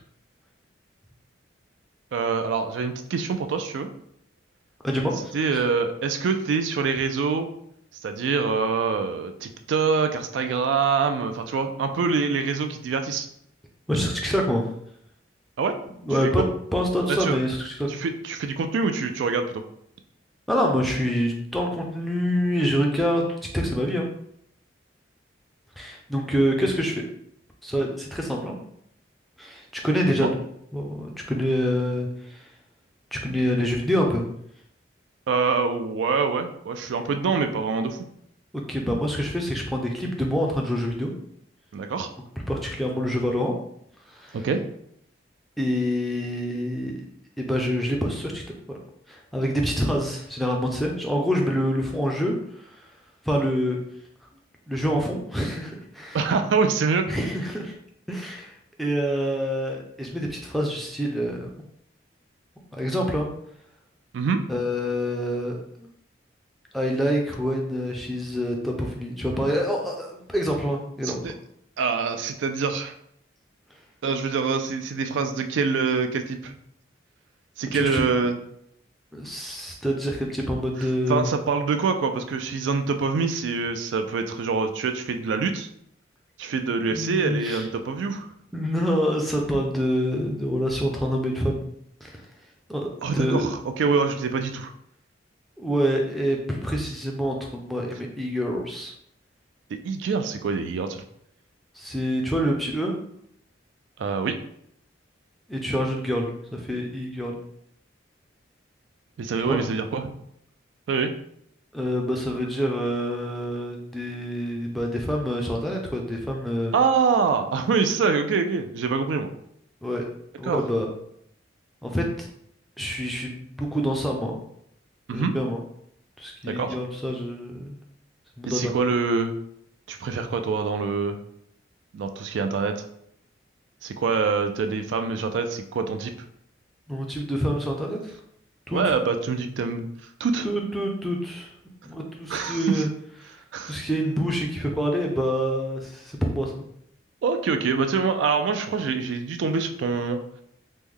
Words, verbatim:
Euh, alors, j'avais une petite question pour toi, si tu veux. Ah, du moins. C'était, euh, est-ce que tu es sur les réseaux, c'est-à-dire euh, TikTok, Instagram, enfin, tu vois, un peu les, les réseaux qui te divertissent? Moi, je suis ça, quoi. Ah ouais? Tu Ouais, fais pas, quoi? pas Insta, tout Là, ça, tu, mais sur TikTok. tu fais, tu fais du contenu ou tu, tu regardes plutôt? Ah non, moi, je suis dans le contenu et je regarde. TikTok, c'est ma vie, hein. Donc, euh, qu'est-ce que je fais? Ça, c'est très simple, hein. Tu connais déjà, Dis-moi. bon, tu connais, euh, tu connais les jeux vidéo un peu. Euh, ouais, ouais, ouais, je suis un peu dedans, mais pas vraiment de fou. Ok, bah moi, ce que je fais, c'est que je prends des clips de moi en train de jouer aux jeux vidéo, D'accord? plus particulièrement le jeu Valorant, Ok. et, et bah je, je les poste sur TikTok, voilà. Avec des petites phrases, généralement, tu sais. En gros, je mets le, le fond en jeu, enfin le, le jeu en fond, Ah oui, c'est mieux. et, euh, et je mets des petites phrases du style, euh, par exemple, hein, Mhm. euh, I like when uh, she's uh, top of me. Tu vois, par oh, euh, exemple, hein, exemple. C'est- Ah, c'est-à-dire, euh, je veux dire, euh, c'est c'est des phrases de quel, euh, quel type? C'est quel, Tu, tu- euh, C'est-à-dire quel type en mode enfin, de... ça parle de quoi, quoi? Parce que she's on top of me, c'est, euh, ça peut être genre, tu vois, tu fais de la lutte, tu fais de l'U F C, elle est on top of you. Non, ça parle de, de relation entre un homme et une femme. Euh, Oh, d'accord. De... Ok, ouais, ouais, je ne sais pas du tout. Ouais, et plus précisément entre moi et mes e-girls. Des e-girls, c'est quoi des e-girls? C'est, tu vois, le petit E, Euh, oui. et tu rajoutes girl, ça fait e-girl. Mais ça Tu veut, ouais, mais ça vois? veut dire quoi? Oui, oui. Euh, bah, ça veut dire euh, des, bah, des femmes euh, sur Internet, quoi, des femmes... euh, Ah! Ah oui, c'est ça, ok, ok. J'ai pas compris, moi. Ouais, ouais, D'accord. bah... En fait, je suis, je suis beaucoup dans ça, moi. J'aime bien, Mhm. moi. Tout ce qui est D'accord. girl, ça, je... ça me Et donne c'est quoi un... le... Tu préfères quoi, toi, dans le... Dans tout ce qui est Internet? C'est quoi, euh, t'as des femmes sur Internet, c'est quoi ton type? Mon type de femme sur Internet? Ouais, Toutes. bah tu me dis que t'aimes toutes. Toutes, toutes, toutes. Moi, tout ce qui est, tout ce qui a une bouche et qui peut parler, bah, c'est pour moi, ça. Ok, ok, bah tu sais, moi, alors moi je crois que j'ai j'ai dû tomber sur ton,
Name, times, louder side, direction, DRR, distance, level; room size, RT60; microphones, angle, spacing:
voice 1, 2.1-3.9 5.3-7.5 8.0-13.3 15.6-15.7 16.2-16.5 17.1-17.4 17.9-19.6 30.1-30.3 35.3-38.1 41.7-42.1 44.3-44.6 56.1-57.0 64.1-64.4 71.0-71.3 71.8-72.9 74.0-76.5 77.6-78.4 80.8-85.7 86.4-88.3 93.0-94.7 99.8-101.0 104.0-104.4 109.2-110.1 110.9-111.1 116.7-119.3 120.5-120.6 125.1-125.3 126.4-126.8 128.5-129.3 129.9-131.2 131.9-132.8 133.8-136.1 138.7-139.9 140.2-140.5 142.3-142.8 143.5-143.8 147.2-150.2, right 5 dB, 75° right, 7 dB, 0.3 m, -25 dB
voice 2, 4.8-5.6 13.9-14.6 16.0-16.4 16.7-17.9 20.5-24.1 25.8-27.1 27.6-28.6 29.4-30.3 30.7-32.4 33.1-34.2 38.5-41.1 42.5-43.5 44.1-44.5 45.6-47.0 47.4-48.4 48.7-48.8 49.1-52.3 53.2-53.8 54.7-56.2 57.1-57.7 58.1-58.5 58.8-61.5 62.7-63.3 64.5-65.9 66.7-71.2 77.6-78.0 79.1-81.3 86.9-87.6 88.5-91.6 92.0-92.1 92.7-93.5 95.6-98.9 101.8-102.9 105.5-107.4 109.5-109.6 111.7-116.7 119.8-120.1 120.4-120.9 121.8-122.3 122.8-124.4 125.1-125.6 126.2-127.8 128.4-128.7 136.9-138.2 138.7-138.8 140.4-141.5 141.8-142.9 143.7-146.6, equal, ahead, -1 dB, 0.4 m, -26 dB
3.1 x 2.1 x 3.5 m, 0.71 s
head